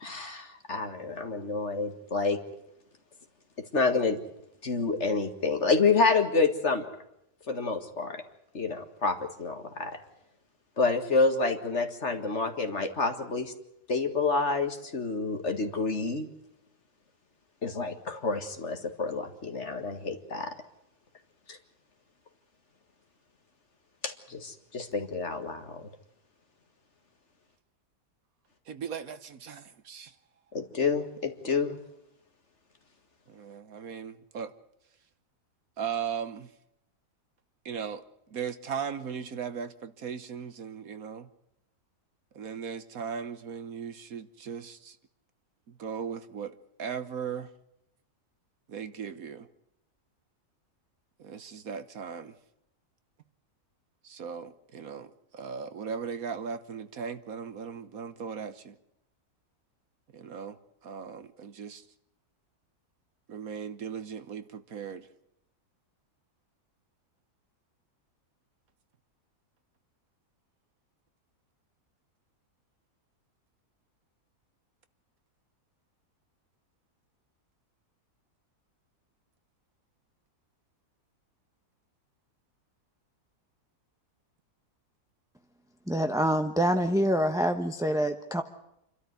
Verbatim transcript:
I don't know, I'm annoyed. Like, it's not going to do anything. Like, we've had a good summer for the most part, you know, profits and all that. But it feels like the next time the market might possibly stabilize to a degree is like Christmas if we're lucky now, and I hate that. Just, just thinking out loud. It be like that sometimes. It do, it do. Uh, I mean, look, um, you know, there's times when you should have expectations, and you know, and then there's times when you should just go with whatever they give you. This is that time. So, you know, uh, whatever they got left in the tank, let them, let them, let them throw it at you. You know, um, and just remain diligently prepared. That um down in here, or however you say that, com-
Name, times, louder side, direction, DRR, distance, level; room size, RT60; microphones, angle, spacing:
voice 1, 0.0-2.4 3.7-4.2 4.6-6.9 7.5-8.2 8.5-10.0 10.8-13.5 13.9-16.3 17.6-20.5 21.5-21.6 24.0-25.8 30.5-31.8, left 4 dB, 45° left, 6 dB, 2.1 m, -28 dB
voice 2, 28.7-30.1 33.3-34.5 35.8-36.5 37.6-38.0 38.3-41.3 42.3-45.0 45.7-47.5 48.7-49.5 51.2-52.3 54.0-58.8 60.1-60.6 60.8-61.8 63.3-65.1, right 7 dB, 65° right, 12 dB, 1.5 m, -38 dB
voice 3, 85.9-88.4, equal, 5° right, 6 dB, 0.9 m, -26 dB
27.5 x 13.0 x 9.5 m, 0.81 s
omnidirectional pair, 1.7 m